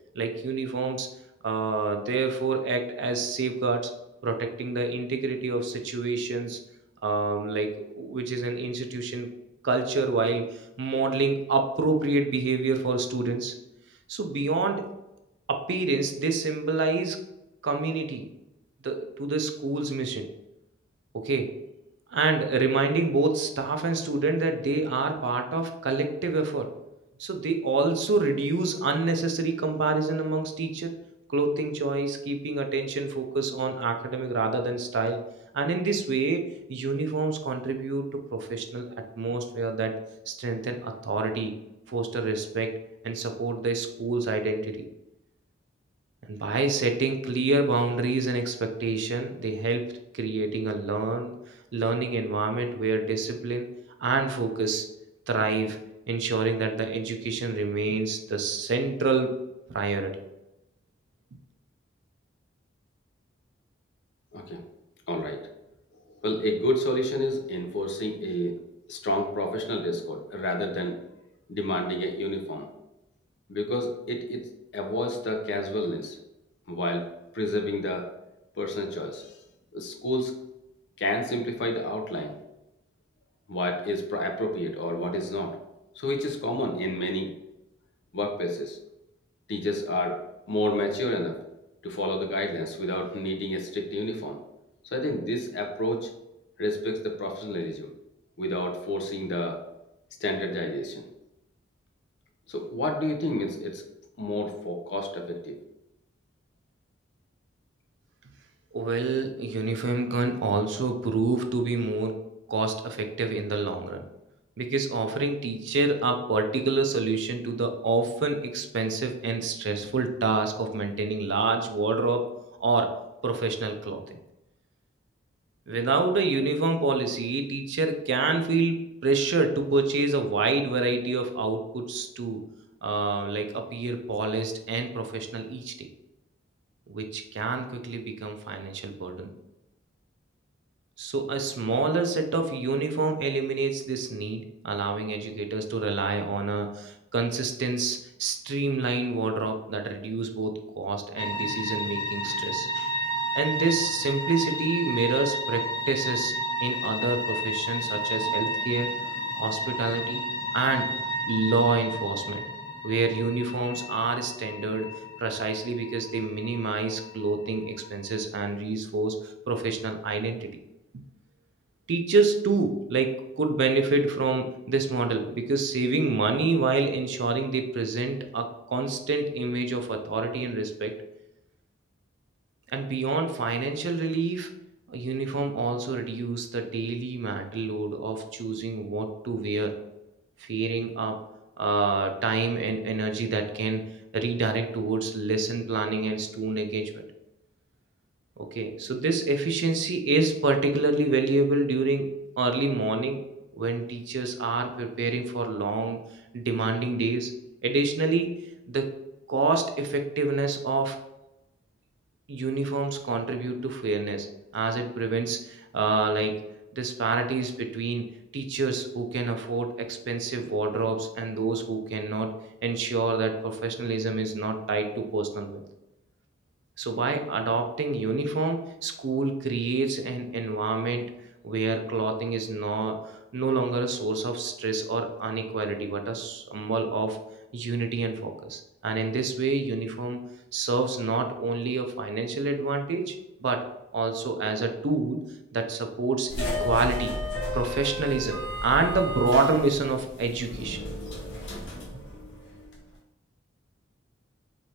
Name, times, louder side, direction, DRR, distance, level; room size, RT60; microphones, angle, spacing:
voice 1, 0.2-1.1 1.4-3.9 4.2-6.6 7.0-9.3 9.6-10.5 10.8-13.5 14.1-14.8 15.5-17.2 17.6-18.2 18.8-20.3 21.1-21.5 22.1-26.7 27.2-30.9 31.3-35.2 35.5-39.9 40.3-41.5 41.9-42.7 43.0-44.8 46.3-51.3 51.7-53.7 54.0-54.9 55.3-55.8 56.1-59.4 59.7-60.1 108.7-112.2 112.5-114.0 114.6-122.2 122.6-122.9 123.2-124.0 125.7-132.4 132.8-135.9 136.9-139.3 141.0-152.9 153.3-156.3 156.6-158.9 159.3-160.2 160.5-160.9 161.3-162.4 162.8-170.5 170.9-171.0 171.9-180.9 182.7-184.5 184.9-189.7 190.4-191.2 191.6-193.8 194.1-197.0 198.4-203.2 203.5-206.0 206.3-207.3 207.6-208.4 208.7-208.9 209.3-211.0 212.3-214.3 214.5-216.4 216.7-218.0 218.3-222.3 222.6-225.6 226.8-231.1 231.4-233.0 233.3-237.2 237.5-240.2 240.5-243.7 243.9-245.2 245.5-247.1 247.5-250.8, right 3 dB, 75° right, 6 dB, 0.5 m, -27 dB
voice 2, 64.3-64.6 65.1-65.4 66.2-68.6 68.9-71.0 71.5-72.7 73.5-74.4 74.7-76.2 76.7-77.1 77.3-78.1 78.6-79.3 79.7-80.3 81.0-82.4 83.5-85.6 86.0-87.3 88.1-88.8 89.5-90.2 90.5-91.4 91.8-94.4 94.9-96.1 96.6-97.9 98.4-99.6 100.2-101.1 102.5-103.8 104.2-105.6, left 1 dB, 65° left, 4 dB, 0.5 m, -29 dB
sound 1, 151.2-168.2, equal, 20° left, 0.7 m, -32 dB
sound 2, 246.3-252.8, left 1 dB, 80° left, 1.0 m, -33 dB
3.1 x 2.6 x 4.2 m, 0.89 s
head